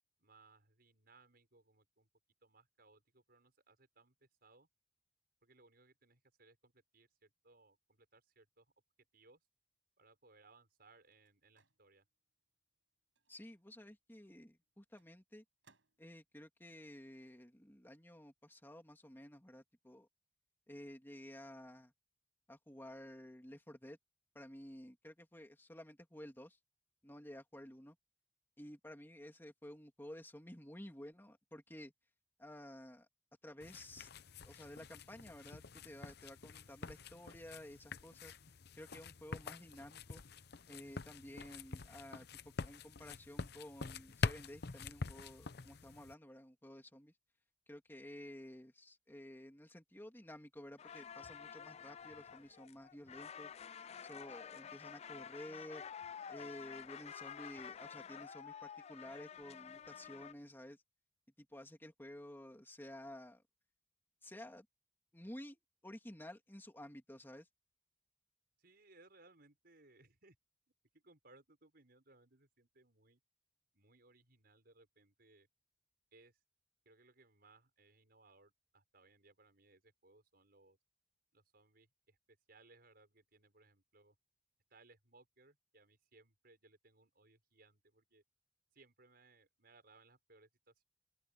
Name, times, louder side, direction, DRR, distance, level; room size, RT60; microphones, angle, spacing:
voice 1, 0.2-2.1 2.4-4.7 5.4-8.7 9.1-9.4 10.0-12.0 68.6-70.4 70.9-73.2 73.7-75.5 76.1-76.4 76.8-80.8 81.3-84.2 84.7-88.2 88.7-90.8, right 3 dB, 55° right, 6.1 m, -66 dB
Microwave oven, 9.7-17.8 18.1-20.0, right 4 dB, 90° right, 7.6 m, -78 dB
voice 2, 13.3-15.4 16.0-20.1 20.7-21.9 22.5-24.0 24.3-26.6 27.0-28.0 28.6-31.9 32.4-33.1 33.4-34.1 34.4-38.3 38.8-40.2 40.7-42.3 42.6-47.1 47.7-53.5 54.0-55.8 56.3-60.8 61.4-63.4 64.2-64.7 65.1-67.5, left 1 dB, 10° left, 2.7 m, -53 dB
sound 1, 33.6-46.1, left 4 dB, 60° left, 0.8 m, -46 dB
sound 2, 50.8-60.3, left 7 dB, 35° left, 0.4 m, -50 dB
open air
head